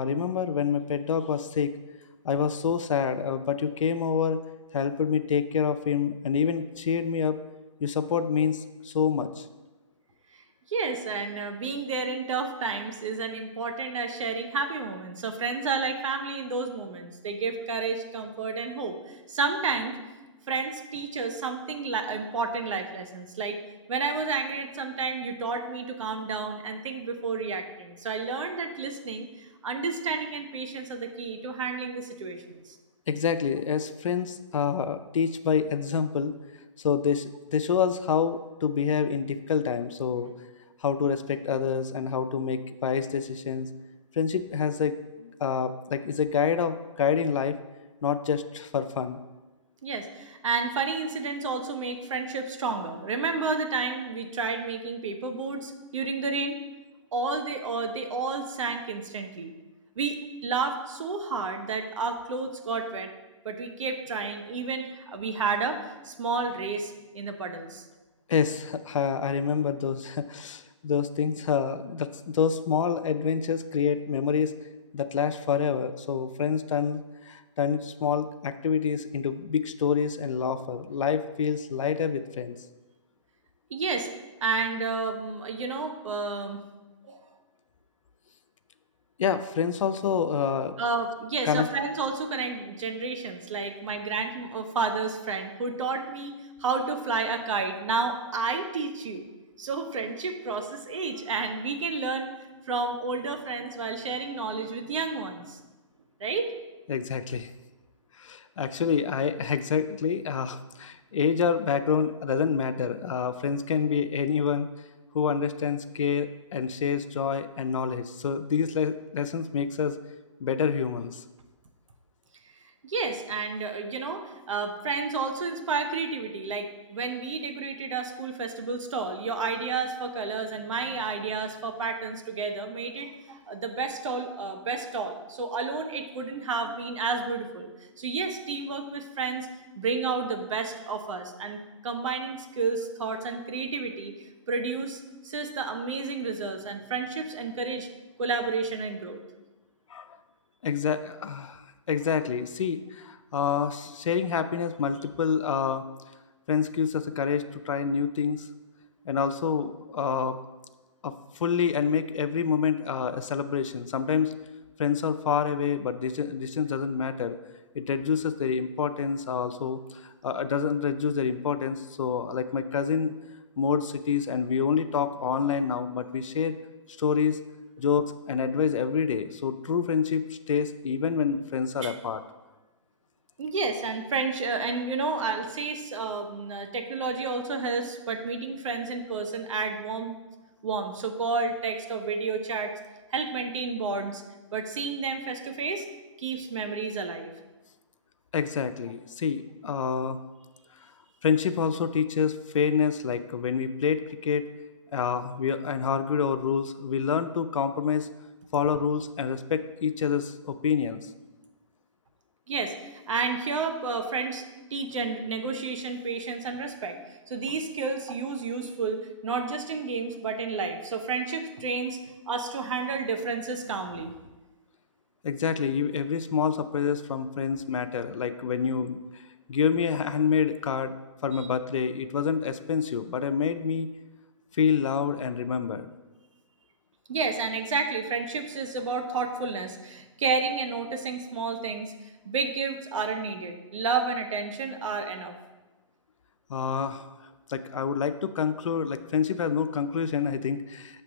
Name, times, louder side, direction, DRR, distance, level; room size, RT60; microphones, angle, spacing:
voice 1, 0.0-1.7 2.2-4.4 4.7-7.4 7.8-9.5 33.1-36.4 36.8-40.3 40.8-43.7 44.1-47.6 48.0-49.2 68.3-74.5 74.9-82.6 89.2-90.7 91.4-91.7 106.9-107.5 108.2-114.7 115.1-120.0 120.4-121.2 149.9-150.1 150.6-155.8 156.5-158.5 159.1-160.4 161.0-161.1 161.4-164.3 164.8-167.4 167.7-173.2 173.6-176.6 177.0-177.4 177.8-182.2 198.3-200.2 201.2-204.4 204.9-208.1 208.5-211.1 225.2-229.0 229.5-230.9 231.2-233.9 234.6-235.9 246.5-247.1 247.5-251.0, left 7 dB, 75° left, 11 dB, 0.5 m, -27 dB
voice 2, 10.7-20.0 20.5-23.6 23.9-32.6 49.8-56.6 57.1-59.5 60.0-63.1 63.4-65.8 66.0-67.8 83.7-84.1 84.4-86.6 87.1-87.2 90.8-99.3 99.6-105.6 106.2-106.5 122.8-137.7 138.0-139.5 139.8-147.9 148.2-149.2 181.8-181.9 183.4-190.2 190.6-192.7 193.1-194.2 194.5-195.9 196.2-197.3 212.5-214.5 214.7-217.0 217.3-222.0 222.3-224.1 231.3-231.5 237.1-241.9 242.3-245.3, right 4 dB, 70° right, 6 dB, 0.9 m, -31 dB
6.7 x 3.3 x 6.0 m, 1.2 s
hypercardioid pair, 155°, 17 cm